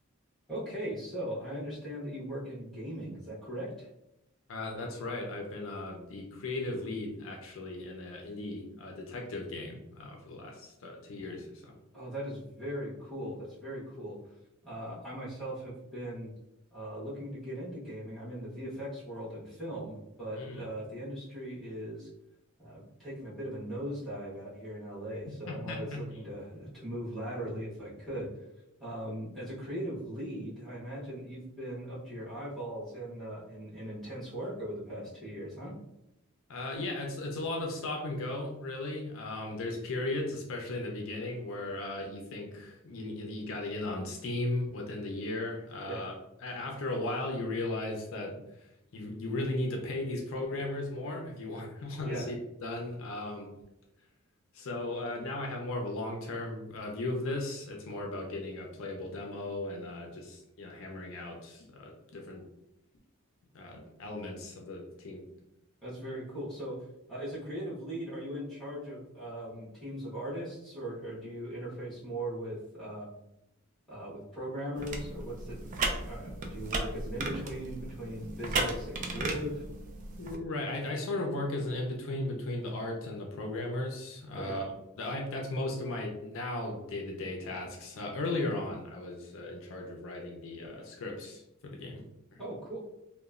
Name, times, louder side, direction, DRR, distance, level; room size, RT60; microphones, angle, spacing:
voice 1, 0.5-3.9 11.9-14.2 14.6-16.3 16.7-22.1 22.6-28.3 28.8-35.7 45.9-46.1 52.0-52.3 65.8-73.1 73.9-79.6 84.3-84.6 92.4-92.8, right 1 dB, ahead, -9 dB, 1.2 m, -39 dB
voice 2, 4.5-11.7 20.4-20.7 25.5-26.1 36.5-46.1 46.4-52.3 52.6-53.5 54.5-62.4 63.5-65.2 80.2-84.7 85.0-92.1 92.3-92.4, left 2 dB, 65° left, 1 dB, 0.4 m, -36 dB
sound 1, 74.8-80.4, right 2 dB, 40° right, 0.4 m, -35 dB
2.9 x 2.1 x 2.4 m, 0.88 s
head